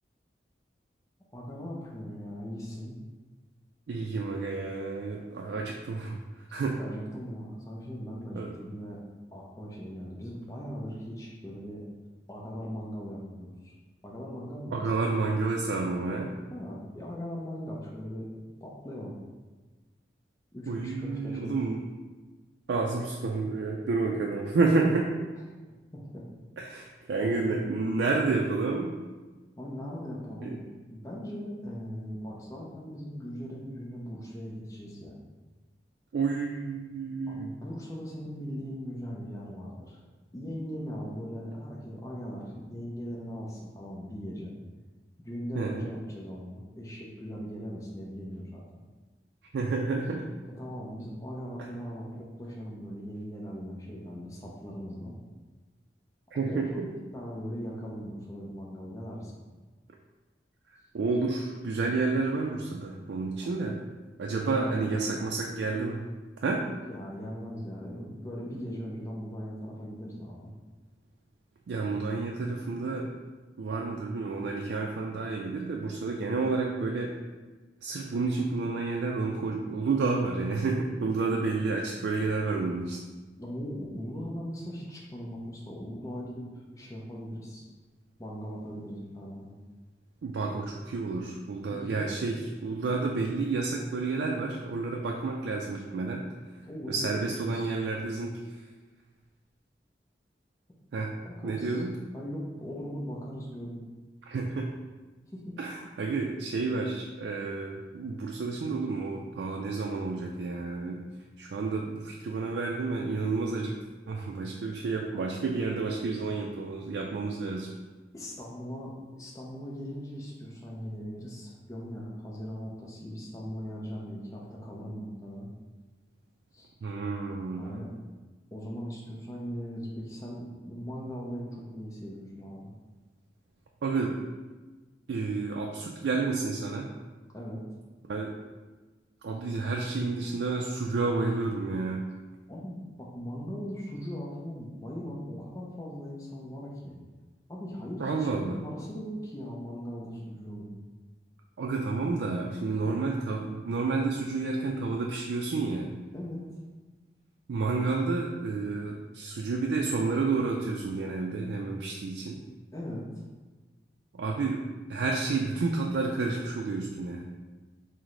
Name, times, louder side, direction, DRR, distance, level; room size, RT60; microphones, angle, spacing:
voice 1, 1.3-3.0 6.5-9.0 9.3-11.8 12.3-13.7 14.0-14.8 16.5-18.3 18.6-19.2 20.5-21.6 25.9-26.3 27.2-27.5 29.6-30.6 30.9-35.2 37.3-40.0 40.3-44.6 45.2-48.6 50.5-55.1 56.3-56.9 57.1-59.4 63.4-63.7 64.3-65.3 66.9-70.5 83.3-86.5 86.7-87.7 88.2-89.5 91.7-92.1 96.6-97.7 101.1-101.8 102.1-103.9 105.3-105.4 115.1-115.8 118.1-125.5 126.5-126.7 127.6-127.9 128.5-132.7 137.3-137.6 142.5-147.0 147.5-150.8 156.1-156.4 162.7-163.1, equal, 20° left, -3 dB, 0.5 m, -39 dB
voice 2, 3.9-6.2 6.5-6.8 8.4-8.5 14.7-16.3 20.7-21.8 22.7-25.1 26.6-28.9 30.4-30.6 36.1-37.5 45.6-45.9 49.5-50.2 56.3-56.9 60.9-63.8 64.2-66.0 66.4-66.7 71.7-73.1 73.6-77.1 77.8-83.0 90.2-96.2 96.9-98.3 100.9-101.1 101.4-102.0 104.3-104.7 105.6-111.0 111.4-113.8 114.1-117.7 126.8-127.9 133.8-134.2 135.1-136.9 138.1-138.3 139.2-142.0 148.0-148.5 151.6-155.9 157.5-162.4 164.1-164.6 164.9-167.2, right 3 dB, 80° right, 0 dB, 0.3 m, -30 dB
4.6 x 2.1 x 3.7 m, 1.3 s
head